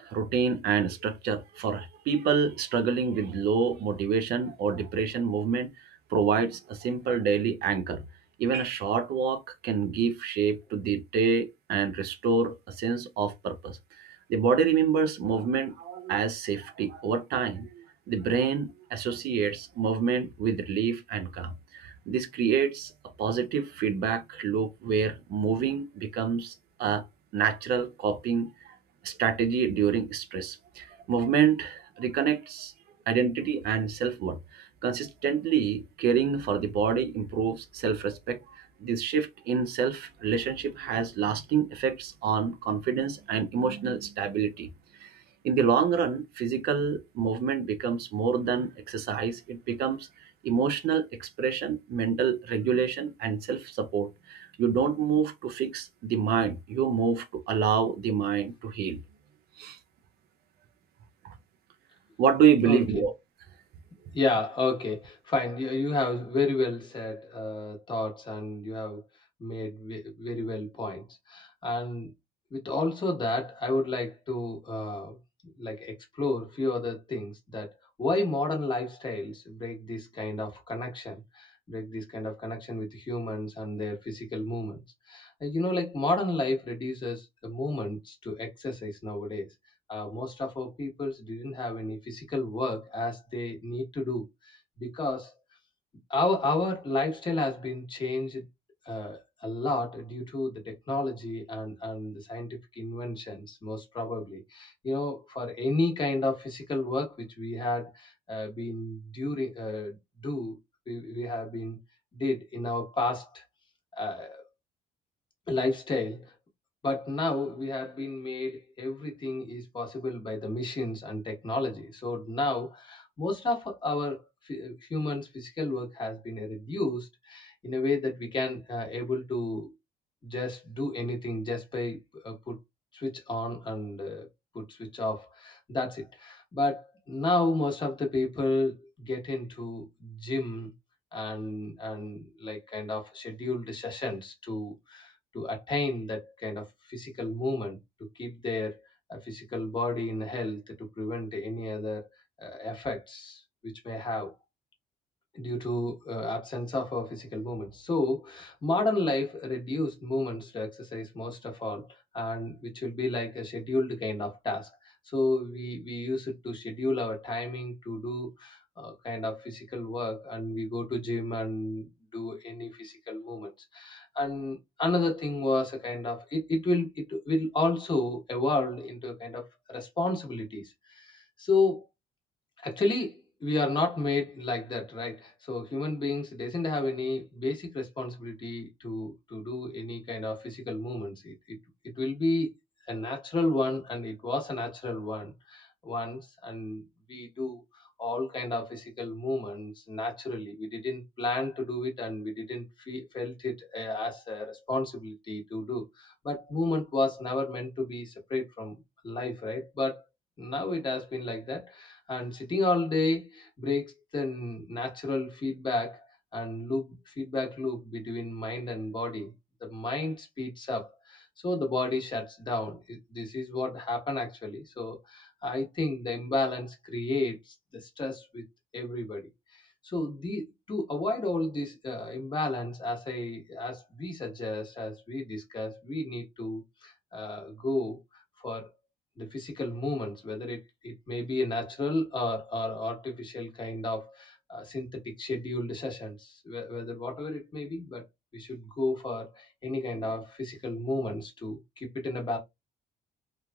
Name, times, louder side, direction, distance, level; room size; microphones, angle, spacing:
voice 1, 0.0-5.7 6.1-8.0 8.4-22.9 23.2-26.5 26.8-27.0 27.3-28.7 29.0-32.7 33.1-44.7 45.0-45.1 45.4-50.1 50.4-59.0 59.6-59.8 62.2-63.1, right 6 dB, 70° right, 0.5 m, -27 dB
voice 2, 62.6-63.1 64.1-69.0 69.4-72.1 72.5-75.2 75.6-77.7 78.0-84.8 85.1-89.5 89.9-95.4 96.1-98.5 98.8-110.6 110.9-111.8 112.1-113.4 114.0-114.4 115.5-116.3 116.8-129.7 130.2-132.6 132.9-134.3 134.5-140.7 141.1-147.8 148.1-148.8 149.1-152.1 152.4-153.4 153.8-154.3 155.3-161.9 162.1-181.8 182.6-191.6 191.8-192.5 192.9-196.8 197.1-210.0 210.4-216.0 216.3-219.3 219.6-227.5 227.8-228.4 228.7-238.7 239.2-248.0 248.3-252.4, left 2 dB, 30° left, 1.2 m, -32 dB
3.1 x 2.4 x 2.2 m
cardioid pair, 110°, 17 cm